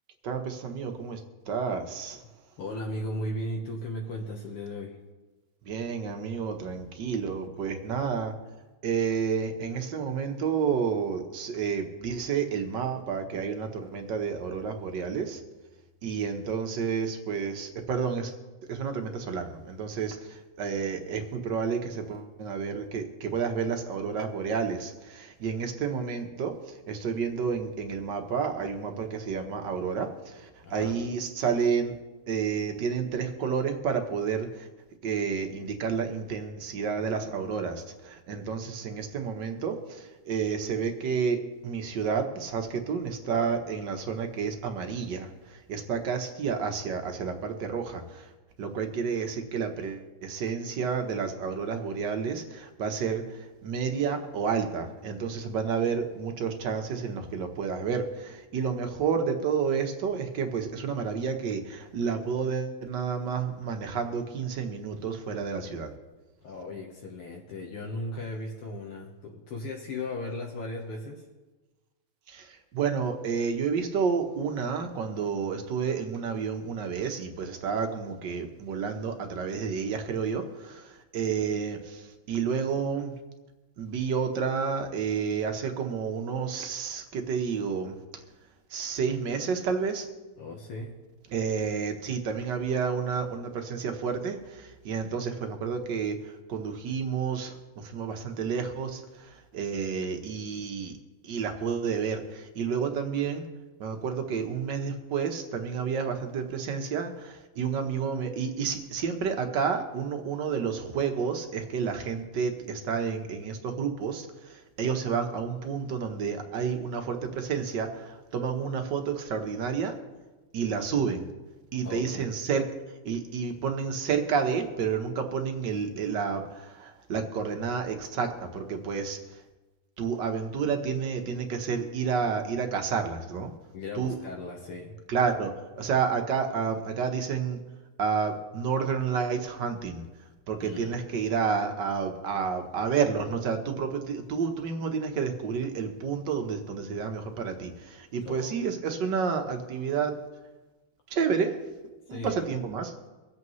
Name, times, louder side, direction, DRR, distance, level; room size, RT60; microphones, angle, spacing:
voice 1, 0.2-1.2 1.5-2.2 5.6-8.3 8.8-15.4 16.0-18.3 18.7-31.9 32.3-34.7 35.0-48.3 48.6-65.9 72.3-83.1 83.8-88.0 88.7-90.1 91.3-100.9 101.2-103.4 103.8-120.0 120.5-121.3 121.7-122.6 123.0-129.4 130.0-133.5 133.9-134.2 135.1-137.6 138.0-140.0 140.5-150.1 151.1-151.6 152.1-152.9, right 6 dB, 60° right, 5 dB, 1.6 m, -30 dB
voice 2, 2.6-5.0 30.6-31.0 66.4-71.2 90.4-90.9 121.8-122.3 133.7-135.0 140.6-141.0 148.2-148.6 152.1-152.5, left 1 dB, 80° left, -1 dB, 2.1 m, -36 dB
24.5 x 8.3 x 3.1 m, 1.2 s
omnidirectional pair, 2.4 m